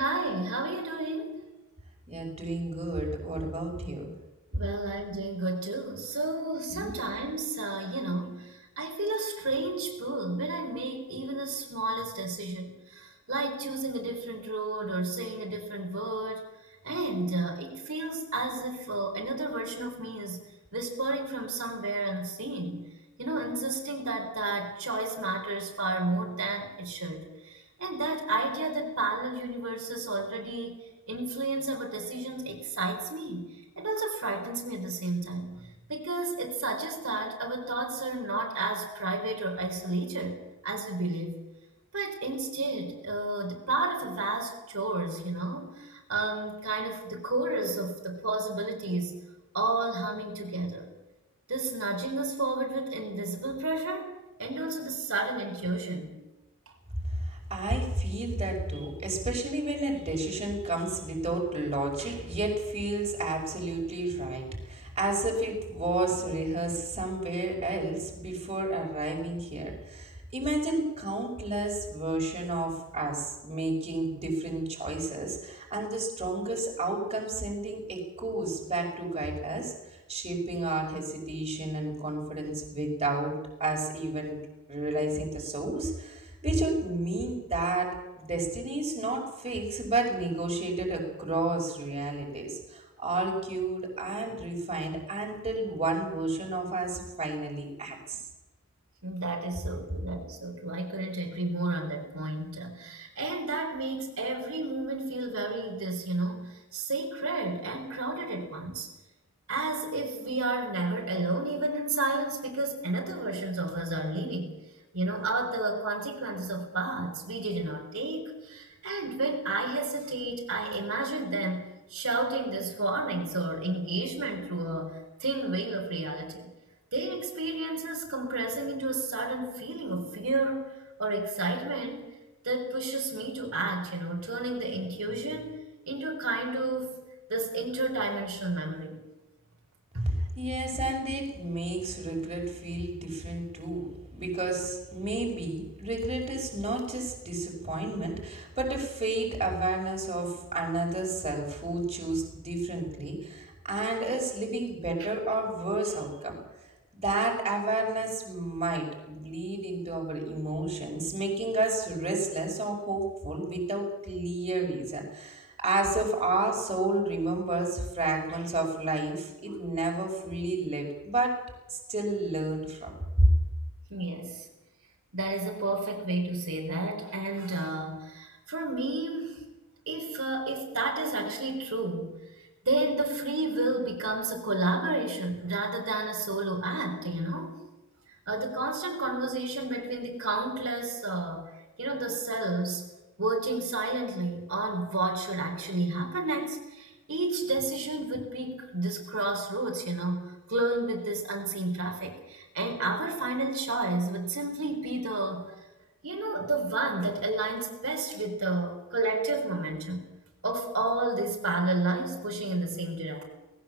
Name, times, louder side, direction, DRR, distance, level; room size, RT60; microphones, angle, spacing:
voice 1, 0.0-1.4 4.5-16.4 16.8-20.4 20.7-22.8 23.2-30.8 31.1-41.4 41.9-49.3 49.5-50.9 51.5-54.1 54.4-56.1 99.0-108.9 109.5-114.6 114.9-126.5 126.9-130.7 131.0-132.1 132.4-135.6 135.9-137.0 137.3-139.0 139.9-140.1 173.9-174.5 175.1-179.4 179.9-182.1 182.7-187.5 188.3-191.4 191.8-192.9 193.2-205.4 206.0-210.1 210.4-213.2, right 2 dB, 70° right, 1 dB, 4.3 m, -31 dB
voice 2, 2.1-4.1 6.7-7.0 57.2-79.7 80.1-83.3 83.6-84.4 84.7-87.9 88.2-98.2 140.1-156.4 156.9-171.3 171.9-172.9 173.2-173.3, right 2 dB, 30° right, 0 dB, 5.4 m, -31 dB
20.0 x 18.0 x 7.4 m, 1.0 s
head